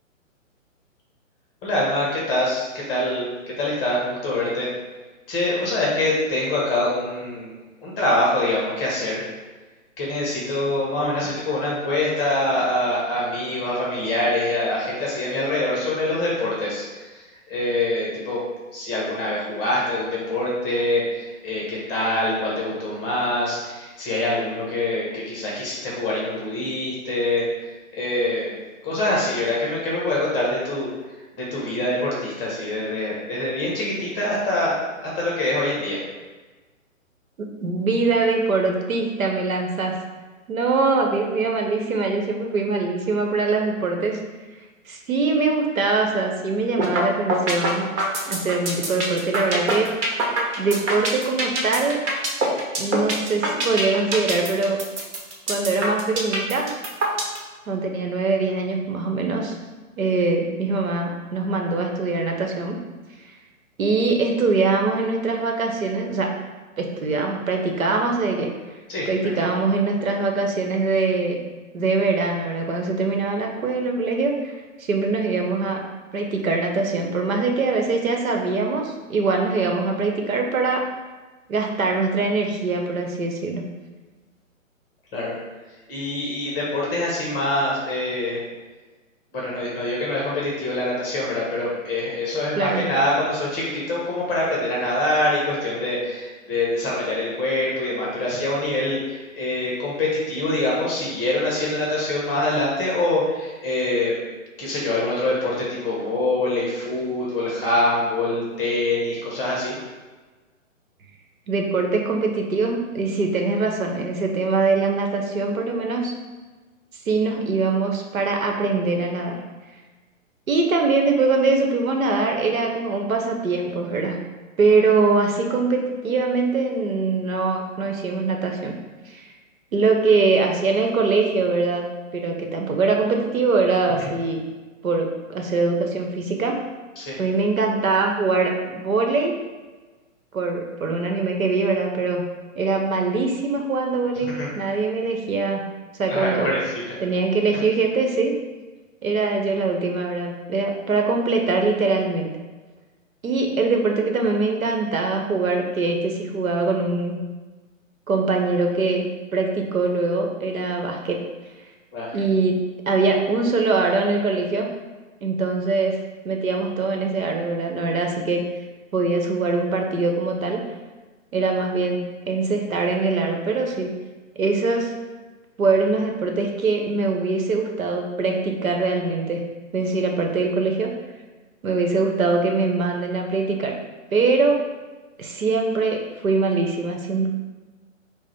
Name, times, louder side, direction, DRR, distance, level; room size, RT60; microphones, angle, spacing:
voice 1, 1.6-4.7 5.3-7.5 7.8-9.2 10.0-18.4 18.7-28.5 28.8-30.9 31.4-36.0 68.9-69.6 85.1-85.3 85.9-88.4 89.3-104.2 104.6-109.8 133.9-134.1 137.0-137.2 144.1-144.5 146.1-147.0 161.9-162.1, left 1 dB, 15° left, -5 dB, 0.7 m, -24 dB
voice 2, 37.4-40.0 40.5-44.2 44.9-47.9 48.3-49.9 50.6-52.0 52.8-54.8 55.5-56.7 57.7-59.6 60.0-62.8 63.8-66.3 66.8-68.5 69.1-71.4 71.7-74.5 74.9-75.8 76.1-80.8 81.5-83.6 92.6-92.8 111.5-116.1 117.1-119.4 120.5-124.2 124.6-128.7 129.0-129.3 129.7-131.8 132.1-134.4 134.8-136.5 137.2-139.3 140.3-142.2 142.6-145.6 146.0-146.5 147.0-148.3 149.0-152.3 153.2-157.2 158.1-161.2 162.1-162.6 162.9-164.7 165.2-166.0 166.2-168.4 168.9-170.6 171.3-173.9 174.4-174.9 175.6-179.4 179.7-180.9 181.6-183.7 184.1-184.6 185.2-186.0 186.2-187.3, right 3 dB, 85° right, 2 dB, 0.9 m, -22 dB
sound 1, 46.8-47.0 47.3-57.4, right 2 dB, 55° right, 1.2 m, -23 dB
4.8 x 2.1 x 4.2 m, 1.3 s
hypercardioid pair, 145°, 40 cm